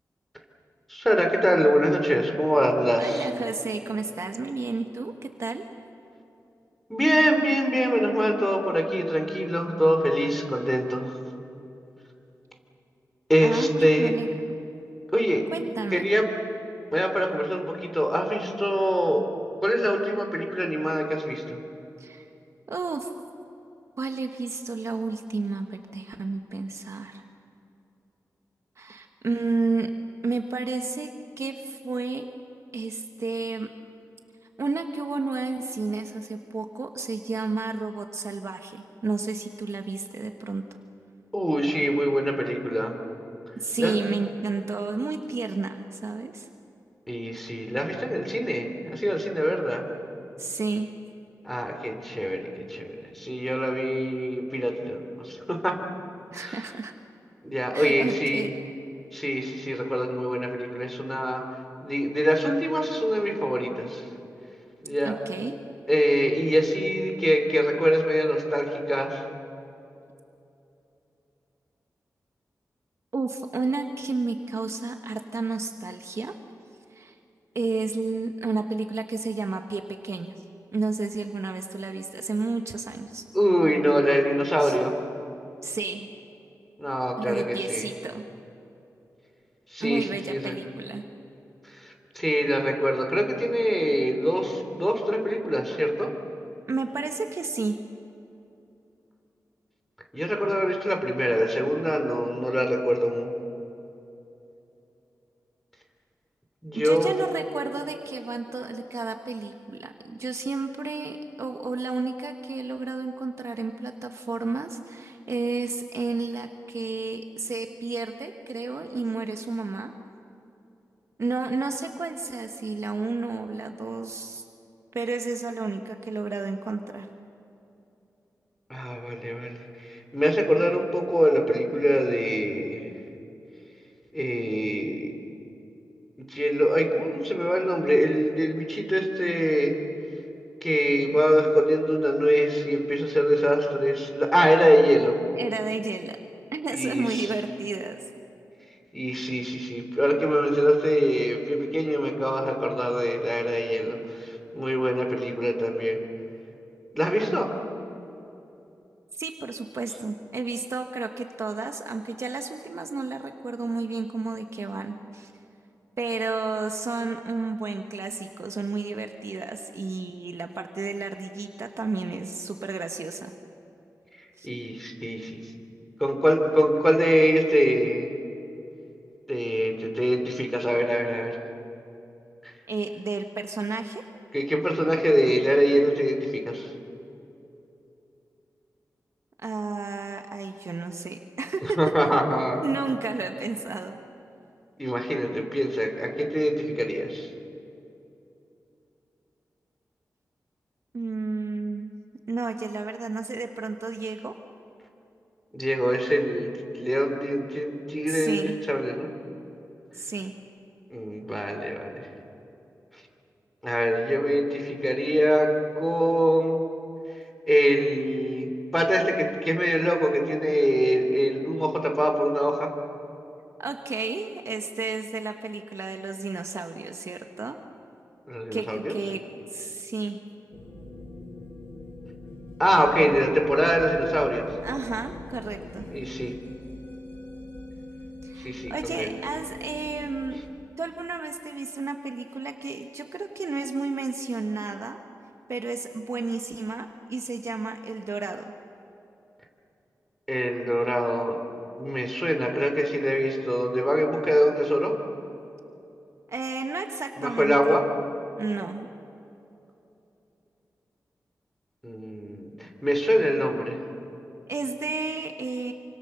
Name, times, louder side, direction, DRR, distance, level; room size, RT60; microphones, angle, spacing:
voice 1, 0.9-3.3 6.9-11.1 13.3-14.1 15.1-15.4 15.9-16.3 16.9-19.3 19.6-21.6 41.3-43.0 43.8-44.0 47.1-49.9 51.4-55.7 56.4-56.6 57.4-58.5 59.1-61.4 61.8-64.0 64.8-65.1 65.9-69.2 83.3-85.0 86.8-87.9 89.7-90.5 92.1-96.1 100.1-103.3 106.6-107.1 128.7-132.9 134.1-135.1 136.2-139.8 140.6-145.2 146.8-147.3 148.9-156.0 156.9-157.5 174.4-175.4 176.0-178.1 179.3-181.4 182.4-182.5 184.3-186.7 191.8-192.7 194.8-197.3 205.5-206.5 206.8-208.4 208.7-209.1 210.9-212.0 213.6-215.5 215.8-216.6 217.5-222.7 228.3-228.9 232.6-234.5 235.9-236.3 238.4-239.1 250.3-251.4 251.8-254.9 257.2-257.8 261.8-263.8, equal, ahead, 4 dB, 3.2 m, -24 dB
voice 2, 3.0-5.6 13.4-14.4 15.5-16.1 22.0-22.3 22.7-23.1 24.0-27.2 28.8-29.9 30.2-31.1 31.4-32.2 32.7-33.7 34.6-40.6 43.6-46.5 50.4-50.9 56.3-56.9 57.7-58.5 65.0-65.5 73.1-76.3 76.9-77.2 77.5-80.3 80.7-83.2 84.6-84.8 85.6-86.1 87.2-88.2 89.8-91.0 96.7-97.8 106.7-119.9 121.2-124.4 124.9-127.1 145.4-146.2 146.5-148.1 159.1-165.3 166.0-173.3 174.4-174.5 182.7-184.0 189.4-191.8 192.6-194.0 200.9-201.9 202.3-204.3 208.1-208.6 209.9-210.3 223.6-227.6 228.5-229.2 229.5-230.2 234.6-235.9 238.2-240.4 240.8-245.0 245.5-248.4 256.3-257.5 258.4-258.9 264.5-265.7, right 3 dB, 50° right, 5 dB, 1.2 m, -31 dB
Waldord Nave space sound, 230.5-240.5, left 2 dB, 40° left, 4.8 m, -42 dB
28.0 x 25.5 x 6.8 m, 2.8 s
wide cardioid pair, 145°, 6 cm